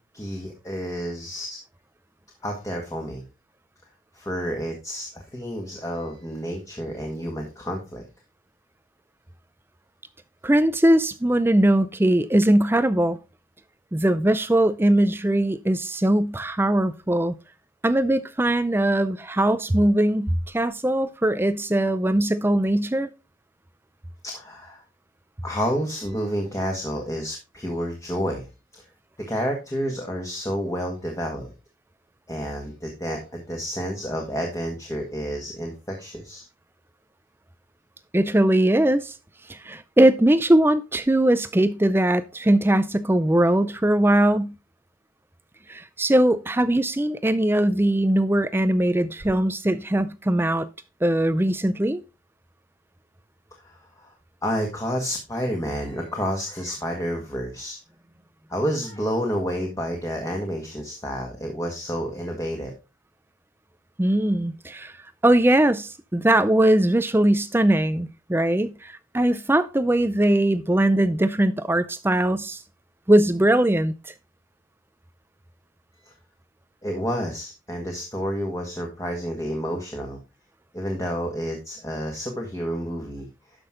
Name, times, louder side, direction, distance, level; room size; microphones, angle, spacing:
voice 1, 0.1-1.6 2.4-3.2 4.1-8.0 24.2-24.8 25.4-28.5 28.7-28.8 29.2-31.5 32.3-36.4 53.6-54.1 54.4-57.8 58.5-62.7 76.0-76.1 76.8-80.2 80.7-83.3, equal, 15° left, 1.7 m, -30 dB
voice 2, 10.4-13.2 13.9-17.3 17.8-23.1 38.1-39.2 39.5-44.5 45.7-50.7 51.0-52.0 64.0-64.9 65.2-72.6 73.1-74.1, right 1 dB, 10° right, 0.4 m, -20 dB
12.0 x 6.1 x 3.8 m
head